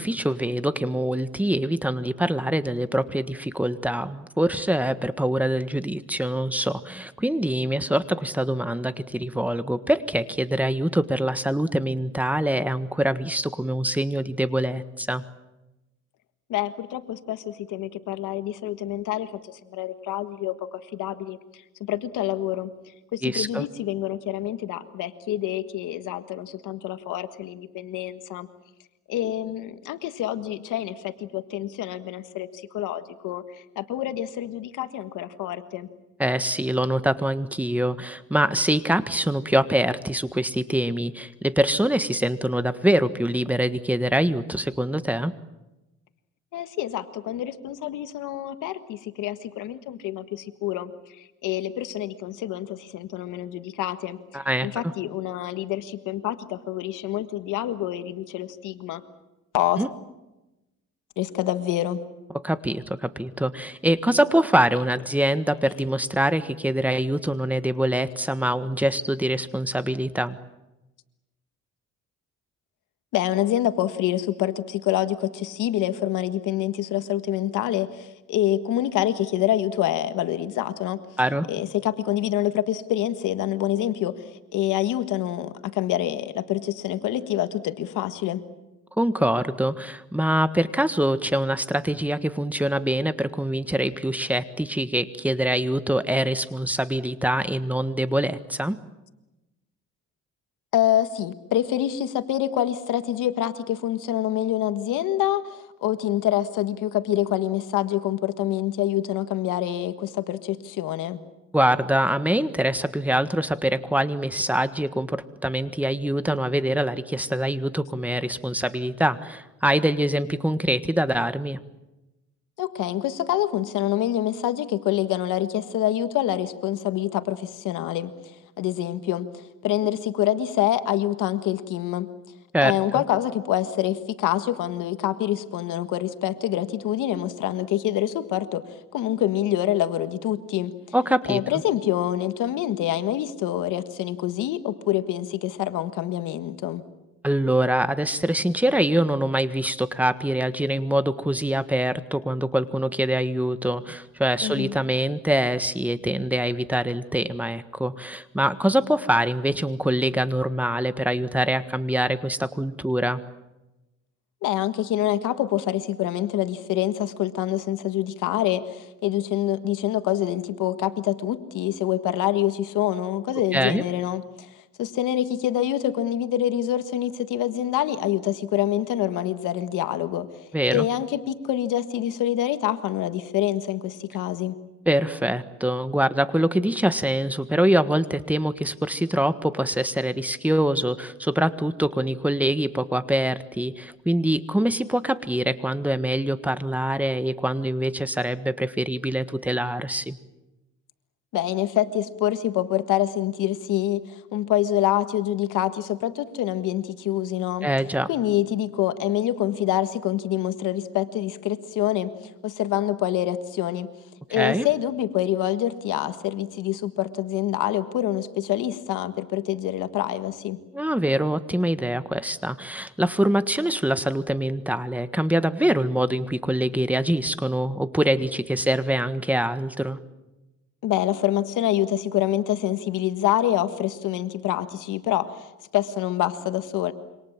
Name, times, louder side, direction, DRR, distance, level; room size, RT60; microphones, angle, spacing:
voice 1, 0.0-15.2 23.2-23.6 36.2-45.3 54.3-54.7 59.8-59.9 62.4-70.4 81.2-81.5 89.0-98.8 111.5-121.6 132.5-133.0 140.9-141.4 147.2-163.2 173.5-173.8 180.5-180.8 184.8-200.2 207.6-208.1 214.3-214.7 220.7-230.0, right 1 dB, 5° right, 12 dB, 1.6 m, -24 dB
voice 2, 16.5-19.4 19.7-21.4 21.8-22.7 23.1-28.5 29.1-32.5 32.7-33.4 33.7-35.9 46.5-50.9 51.4-54.2 54.6-59.0 59.5-59.8 61.2-62.0 73.1-81.0 81.5-88.4 100.7-111.2 122.6-128.1 128.6-129.3 129.6-132.1 132.6-140.7 141.3-146.8 154.4-154.7 164.4-174.5 174.8-184.5 201.3-207.7 208.1-212.1 212.4-213.9 214.3-220.6 230.8-236.9, left 13 dB, 90° left, 11 dB, 1.6 m, -26 dB
27.0 x 25.5 x 7.4 m, 0.98 s
cardioid pair, 90°, 30 cm